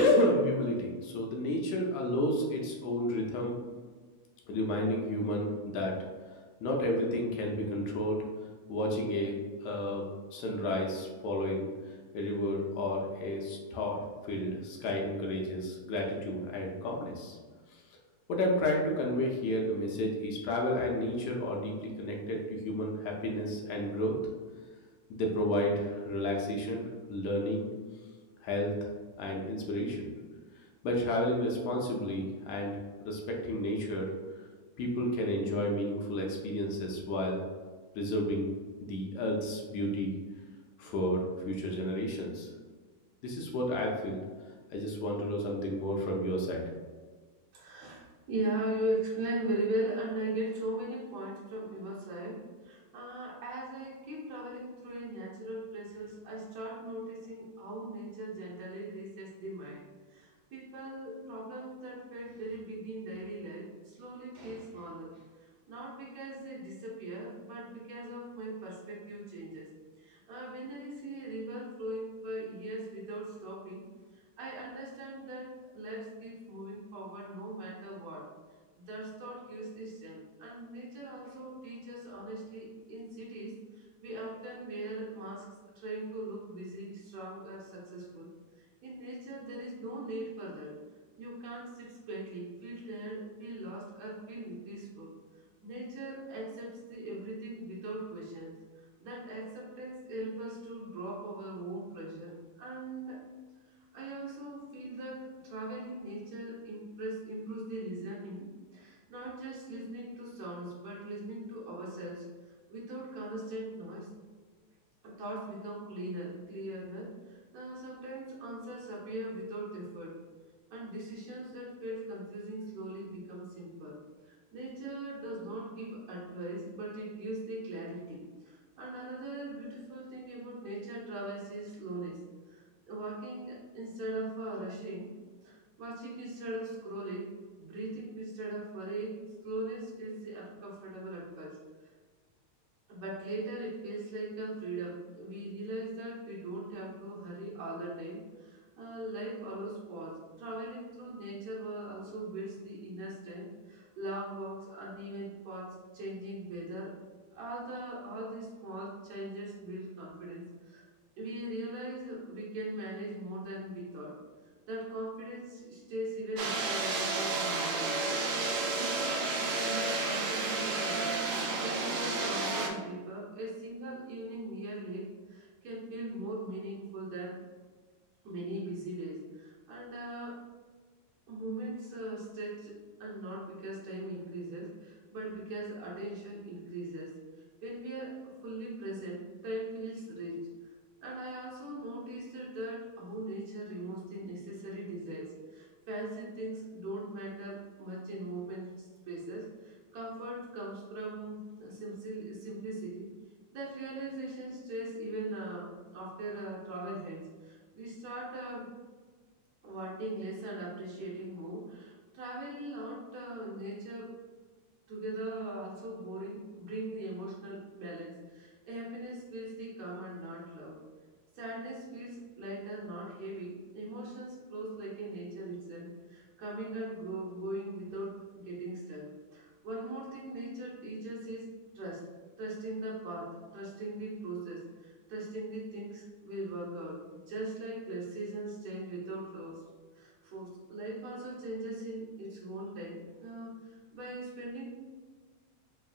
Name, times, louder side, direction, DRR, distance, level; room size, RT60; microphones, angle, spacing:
voice 1, 0.0-3.5 4.5-5.9 6.6-8.2 8.7-9.3 9.6-10.1 10.3-11.7 12.1-14.0 14.2-17.4 18.3-24.2 25.1-27.7 28.4-28.7 29.2-30.1 30.8-32.7 33.0-34.1 34.8-37.4 38.0-38.5 38.8-40.1 40.8-42.5 43.2-44.2 44.7-46.6, left 1 dB, 80° left, 0 dB, 1.9 m, -31 dB
voice 2, 47.5-59.8 60.1-69.7 70.0-73.8 74.1-78.3 78.8-85.5 85.8-88.3 88.6-90.7 91.2-95.2 95.6-98.6 99.0-103.2 103.9-114.1 115.0-120.2 120.7-132.2 132.5-135.1 135.4-137.3 137.6-141.6 142.9-157.0 157.4-160.9 161.2-164.2 164.7-171.1 171.6-177.4 178.2-180.4 181.3-190.7 191.0-203.1 203.5-208.7 209.6-214.1 214.9-220.8 221.4-229.1 229.3-232.1 232.4-239.6 240.0-244.7, right 1 dB, 70° right, -5 dB, 2.1 m, -40 dB
sound 1, 166.4-172.7, right 3 dB, 90° right, 2.0 m, -31 dB
5.4 x 2.9 x 2.3 m, 1.4 s
omnidirectional pair, 3.3 m